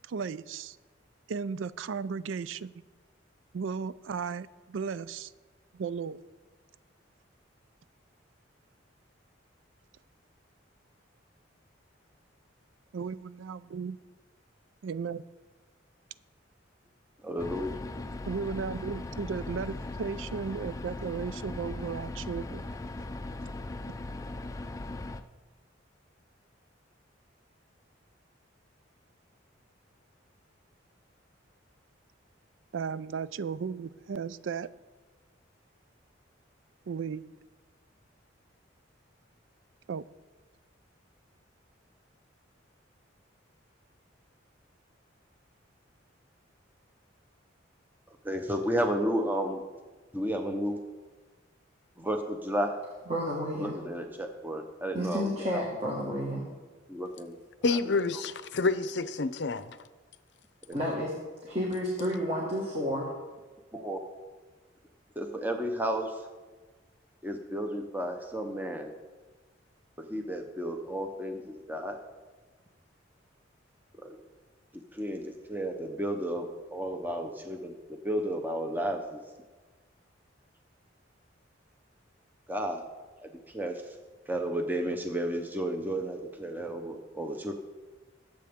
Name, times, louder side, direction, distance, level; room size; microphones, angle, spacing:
voice 1, 0.1-0.8 1.3-2.7 3.5-5.3 5.7-6.2 12.9-14.0 14.8-15.2 18.3-22.6 32.7-34.7 36.9-37.3 39.9-40.0, right 6 dB, 80° right, 0.4 m, -35 dB
voice 2, 17.2-17.8 48.2-49.6 50.1-50.8 52.0-52.7 53.5-55.6 56.9-57.3 57.7-57.8 58.1-58.2 60.7-61.0 63.7-64.0 65.2-66.3 67.2-68.9 70.0-72.0 74.0-74.2 74.7-79.2 82.5-82.8 83.2-83.9 84.3-87.5, equal, 10° right, 0.8 m, -33 dB
sound 1, 17.4-25.2, left 2 dB, 15° left, 0.4 m, -38 dB
voice 3, 53.1-53.8 54.9-56.5 60.7-61.1 61.4-63.1, equal, 30° right, 1.8 m, -31 dB
voice 4, 57.6-59.8, left 3 dB, 60° left, 0.6 m, -28 dB
22.5 x 7.7 x 3.6 m
head